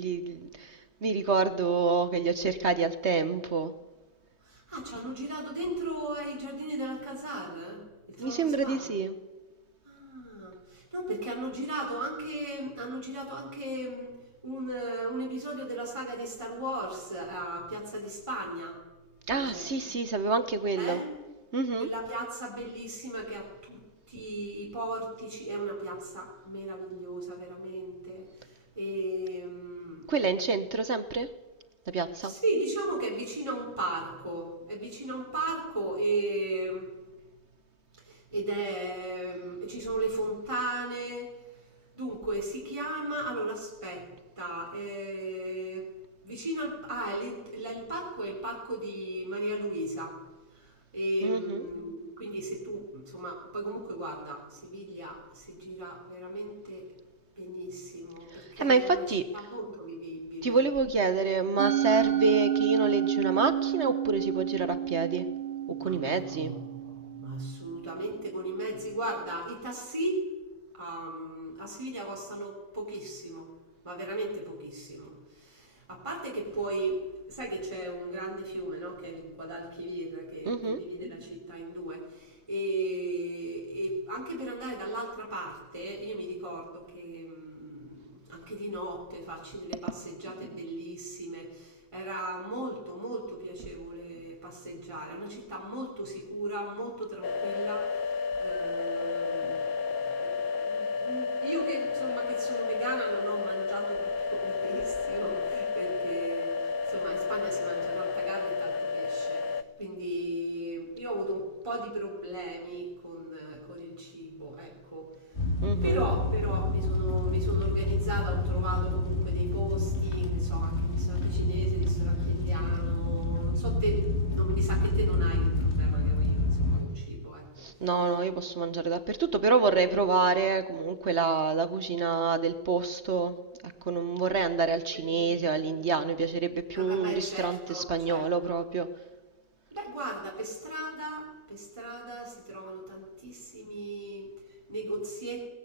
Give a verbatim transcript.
Li- mi ricordo che li ho cercati al tempo. Ah, ci hanno girato dentro ai giardini dell'Alcazar, il Mi Trono di sembra di Spade. sì. Ah, no, perché hanno girato anche, hanno girato anche un, eh, un episodio della saga di Star Wars a Piazza di Spagna. Ah, sì, Eh, sì, sapevo anche quello. eh? Mhm. Quella piazza bellissima che ha tutti i portici, è una piazza meravigliosa, veramente. E, mm, Quella è in centro sempre? La piazza? sì, diciamo che è vicino a un parco, è vicino a un parco e, ed è, ci sono le fontane, dunque si chiama, allora aspetta, eh, vicino al, ah, il, il parco è il parco di Maria Luisa, e, Mhm. mm, quindi se tu, insomma, poi comunque guarda, Siviglia si gira veramente benissimo Eh, ma perché è una infatti città molto ti vivibile. volevo chiedere, ma serve che io noleggi una macchina oppure si può girare a piedi? O con Ma i mezzi? no, ma assolutamente con i mezzi. Guarda, i taxi a, a Siviglia costano pochissimo, ma veramente pochissimo. A parte che poi, sai che c'è un grande fiume, no? Che è il Guadalquivir, che, che Mhm. divide la città in due. E, e anche per andare dall'altra parte, io mi ricordo che mh, anche di notte farci delle passeggiate bellissime. Era molto molto piacevole passeggiare, è una città molto sicura, molto tranquilla. Ehm, io che, insomma, che sono vegana non ho mangiato tutto benissimo perché insomma in Spagna si mangia tanta carne e tanto pesce, quindi io ho avuto un po' di problemi con, con il cibo, ecco. Mhm. Però, però mi sono, mi sono organizzata, ho trovato comunque dei posti, che so, anche ristorante cinese, ristorante indiano, non so te, non, mi sa che te non hai il problema che ho io, insomma, col cibo, ecco. No, no, io posso mangiare dappertutto, però vorrei provare comunque la, la cucina del posto. Ecco, non vorrei andare al cinese o all'indiano, mi piacerebbe più Ah, un beh, ristorante certo, spagnolo certo. proprio. Beh, guarda, per strada, per strada si trovano tantissimi negozietti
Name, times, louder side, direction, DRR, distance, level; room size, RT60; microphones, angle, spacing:
voice 1, 0.0-3.7 8.2-9.1 19.3-21.0 21.5-21.9 30.1-31.3 31.9-32.3 51.2-51.6 58.6-59.2 60.4-65.3 65.8-66.5 80.5-80.8 115.6-116.0 127.6-133.3 133.6-138.9, right 4 dB, 45° right, 12 dB, 1.1 m, -27 dB
voice 2, 4.4-8.9 9.8-18.8 19.3-19.9 20.8-21.1 21.8-30.0 32.2-36.9 37.9-41.7 42.0-44.1 44.4-45.9 46.2-50.2 50.5-56.9 57.4-60.7 65.7-70.2 70.7-73.5 73.8-115.6 115.8-127.9 134.9-136.2 136.7-138.6 139.7-145.5, right 1 dB, 15° right, -2 dB, 3.8 m, -36 dB
Musical instrument, 61.6-68.0, right 11 dB, 80° right, 2.3 m, -30 dB
sound 1, 97.2-109.6, left 5 dB, 55° left, 1.2 m, -31 dB
sound 2, 115.4-126.8, left 2 dB, 35° left, 3.3 m, -28 dB
21.0 x 19.5 x 8.3 m, 1.2 s
omnidirectional pair, 2.1 m